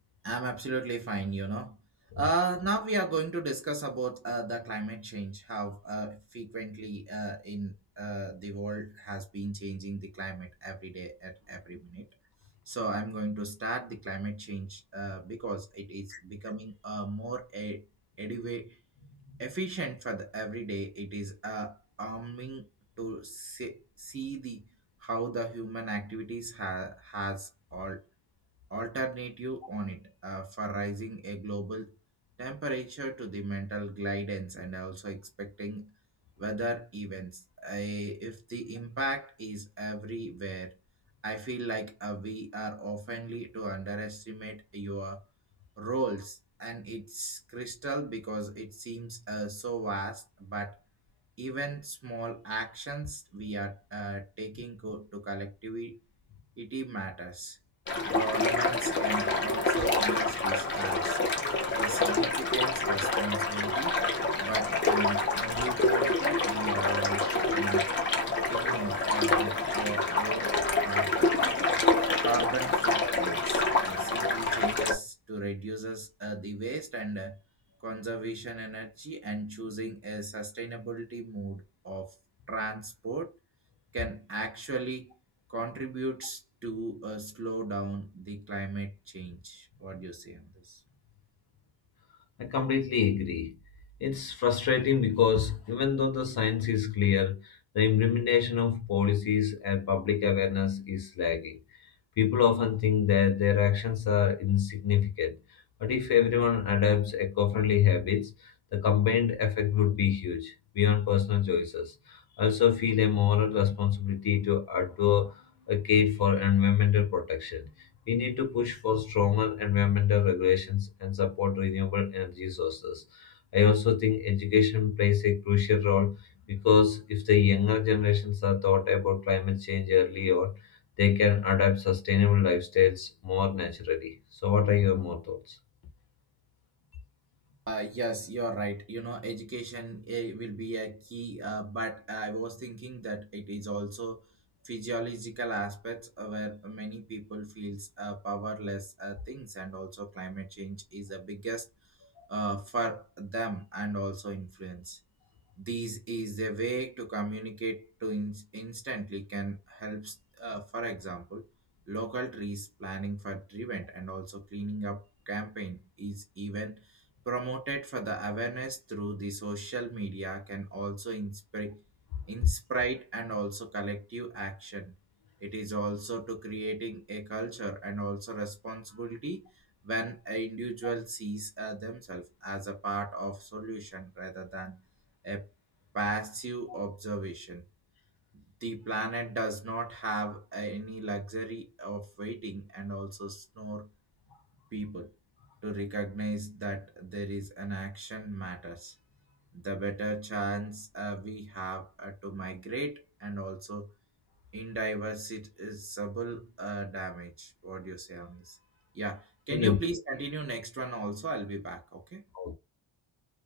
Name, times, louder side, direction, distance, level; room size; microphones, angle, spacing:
voice 1, 0.2-1.8 2.2-12.0 12.7-17.8 18.2-18.8 19.4-22.6 23.0-24.6 25.0-28.0 28.7-31.9 32.4-35.9 36.4-40.7 41.2-45.2 45.8-50.8 51.4-56.0 56.6-57.6 58.1-61.2 61.7-64.0 64.4-67.9 68.5-70.5 70.8-71.3 72.2-77.4 77.8-82.1 82.5-83.3 83.9-85.1 85.5-90.8 137.7-144.2 144.6-151.6 152.3-155.0 155.6-161.4 161.9-171.8 172.3-174.9 175.4-179.4 179.8-184.8 185.2-185.4 185.9-187.6 188.6-193.9 194.7-195.1 195.6-198.9 199.5-203.9 204.5-208.6 208.9-212.2, right 2 dB, 30° right, 0.5 m, -36 dB
sound 1, 57.9-74.9, left 3 dB, 25° left, 0.4 m, -27 dB
voice 2, 92.4-93.6 94.0-101.6 102.2-105.4 105.8-115.4 115.7-117.7 118.1-126.2 126.5-130.5 131.0-135.6 172.4-172.5 209.5-209.8 212.3-212.5, left 9 dB, 50° left, 0.7 m, -26 dB
2.5 x 2.3 x 2.6 m
wide cardioid pair, 170°, 48 cm